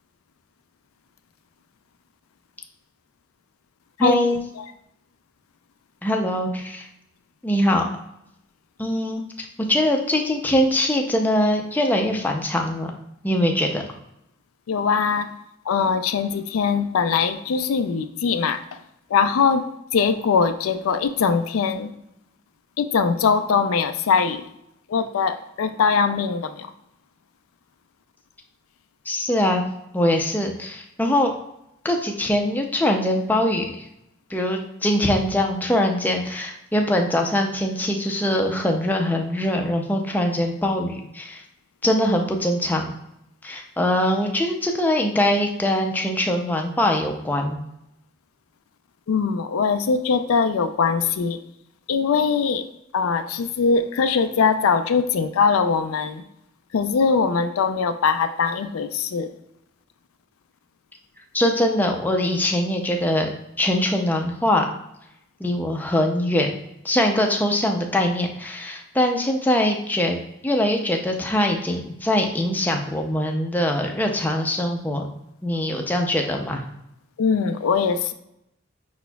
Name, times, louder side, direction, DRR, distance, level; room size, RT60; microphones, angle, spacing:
voice 1, 4.0-4.4 6.0-6.9 7.4-7.8 8.8-12.9 13.2-13.8 29.1-29.6 29.9-31.3 31.8-33.9 34.3-41.4 41.8-42.9 43.4-47.6 61.3-63.3 63.6-64.7 65.4-66.5 66.8-70.2 70.4-75.1 75.4-76.6, left 1 dB, 10° left, 2 dB, 0.4 m, -22 dB
voice 2, 14.7-15.3 15.7-18.6 19.1-19.6 19.9-21.9 22.8-24.4 24.9-26.7 49.1-51.4 51.9-52.6 52.9-56.2 56.7-59.3 77.2-78.1, left 5 dB, 80° left, 9 dB, 0.4 m, -21 dB
5.4 x 4.2 x 2.3 m, 0.81 s
head